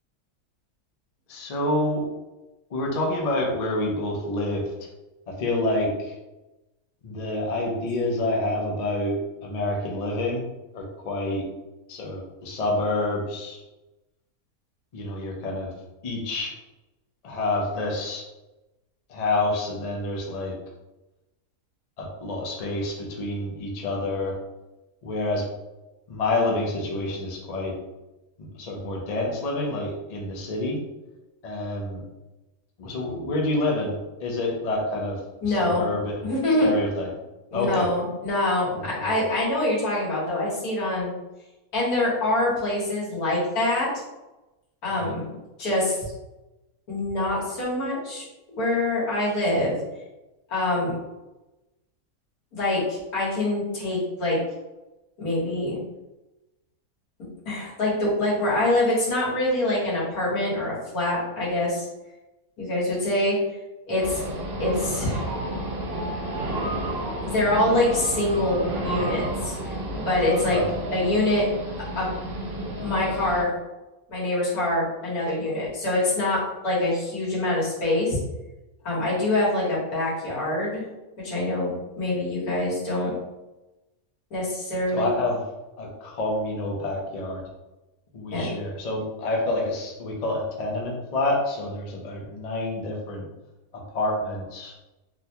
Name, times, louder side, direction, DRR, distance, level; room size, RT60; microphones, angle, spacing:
voice 1, 1.3-2.0 2.7-4.9 5.3-6.1 7.0-10.4 10.7-11.5 11.9-13.6 14.9-15.7 16.0-16.5 17.2-18.2 19.1-20.5 22.0-24.4 25.0-25.5 26.1-27.8 28.5-30.8 31.4-32.0 32.8-37.1 37.5-37.9 38.7-39.1 44.9-45.1 70.4-70.7 84.9-85.4 85.8-87.4 88.1-93.3 93.7-94.7, left 2 dB, 50° left, -1 dB, 0.5 m, -28 dB
voice 2, 35.4-35.8 36.2-36.7 37.5-41.1 41.7-43.9 44.8-45.3 45.6-46.0 46.9-48.3 48.6-49.8 50.5-51.0 52.5-54.4 55.2-55.8 57.5-61.8 62.6-63.4 63.9-64.2 64.6-65.2 67.2-69.8 70.1-70.6 70.9-71.4 72.0-72.1 72.8-73.5 74.1-78.2 78.8-80.8 81.2-83.1 84.3-85.1 88.3-88.5, left 1 dB, 85° left, -7 dB, 1.9 m, -25 dB
sound 1, 64.0-73.4, right 1 dB, 55° right, 0.7 m, -31 dB
4.0 x 2.2 x 2.8 m, 1.0 s
omnidirectional pair, 1.6 m